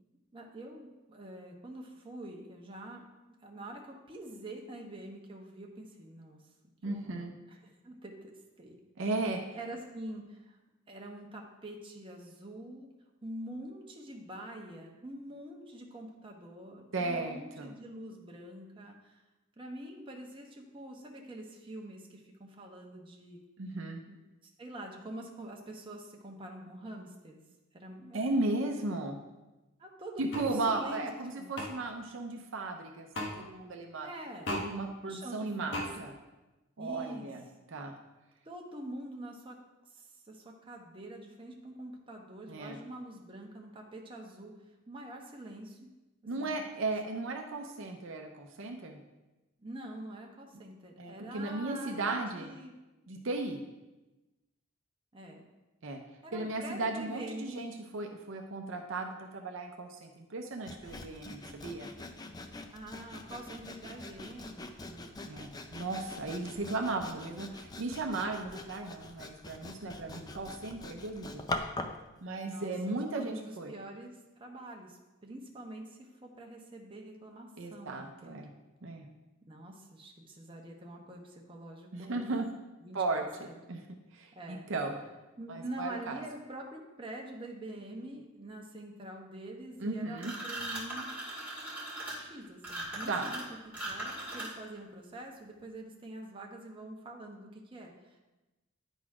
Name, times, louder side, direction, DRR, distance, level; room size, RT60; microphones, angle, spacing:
voice 1, 0.3-3.0 3.4-6.4 6.8-8.3 8.6-8.8 9.5-10.6 10.9-12.9 13.2-19.2 19.6-23.4 24.1-24.2 24.6-27.4 27.7-28.3 29.8-31.1 31.4-31.5 34.0-34.6 35.0-36.0 36.8-37.3 38.4-39.6 39.9-44.5 44.9-45.9 46.4-46.5 49.6-52.7 55.1-55.5 56.2-57.6 62.7-65.4 72.5-78.4 79.5-82.2 82.8-83.6 84.3-84.7 85.4-91.1 92.1-93.6 93.8-98.2, right 1 dB, 25° right, 0 dB, 1.0 m, -45 dB
voice 2, 6.8-7.3 9.0-9.4 16.9-17.7 23.6-24.0 28.1-29.2 30.2-34.1 34.5-36.1 36.8-37.4 37.7-37.9 42.5-42.8 46.3-49.0 51.0-52.5 53.1-53.6 55.8-56.0 56.3-61.9 65.2-71.5 72.2-73.7 77.6-78.5 78.8-79.1 81.9-82.5 82.9-83.8 84.1-85.0 85.5-86.1 89.8-90.3 93.1-93.3, right 2 dB, 65° right, 3 dB, 0.6 m, -36 dB
sound 1, 30.3-30.5 31.5-31.7 33.1-33.3 34.4-34.7 35.7-35.9, left 1 dB, 55° left, 1.3 m, -34 dB
Sawing, 60.7-72.0, left 2 dB, 20° left, 0.4 m, -43 dB
sound 2, 90.2-94.8, right 1 dB, 5° right, 1.8 m, -39 dB
9.8 x 4.0 x 4.8 m, 1.1 s
head